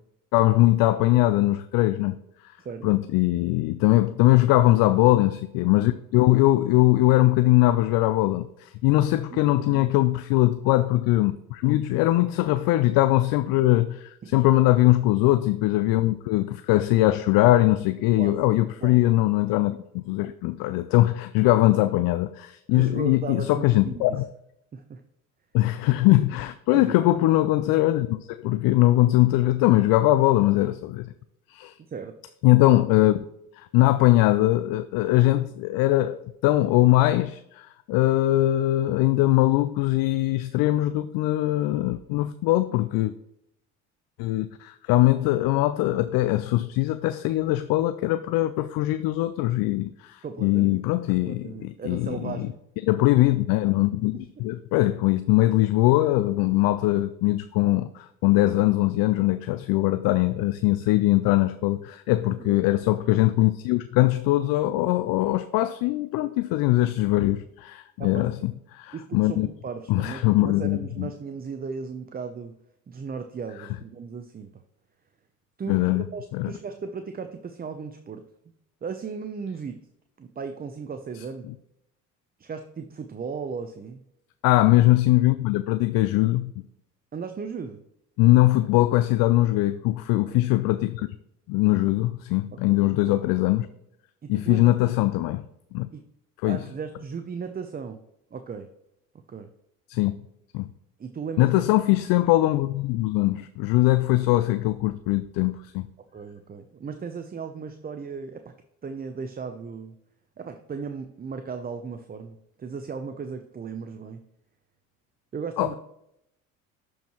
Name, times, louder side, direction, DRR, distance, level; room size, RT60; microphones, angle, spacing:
voice 1, 0.3-2.2 2.8-24.2 25.5-31.1 31.5-31.7 32.4-33.2 33.6-43.1 44.2-52.5 52.8-69.5 69.9-71.1 75.7-76.0 76.3-76.5 84.4-86.5 88.2-91.1 91.5-93.7 94.3-95.4 95.7-95.9 96.4-96.6 99.9-100.1 100.5-100.7 101.4-105.9 115.6-115.8, left 16 dB, 60° left, 12 dB, 0.5 m, -21 dB
voice 2, 9.3-9.9 14.2-14.5 18.2-18.4 18.8-19.0 22.7-24.0 24.7-25.0 26.7-26.9 31.9-32.1 50.2-50.8 51.2-52.6 62.3-62.6 68.0-68.3 68.9-72.5 72.9-74.6 75.6-78.2 78.8-79.8 80.2-81.5 82.4-84.0 87.1-87.8 90.3-90.4 92.7-92.9 94.2-95.2 95.9-96.0 96.4-98.0 98.3-98.7 99.3-99.5 101.0-101.6 106.1-108.5 108.8-110.0 110.4-114.2 115.3-115.8, right 5 dB, 25° right, 7 dB, 0.6 m, -36 dB
11.5 x 4.7 x 3.0 m, 0.79 s
hypercardioid pair, 60°, 39 cm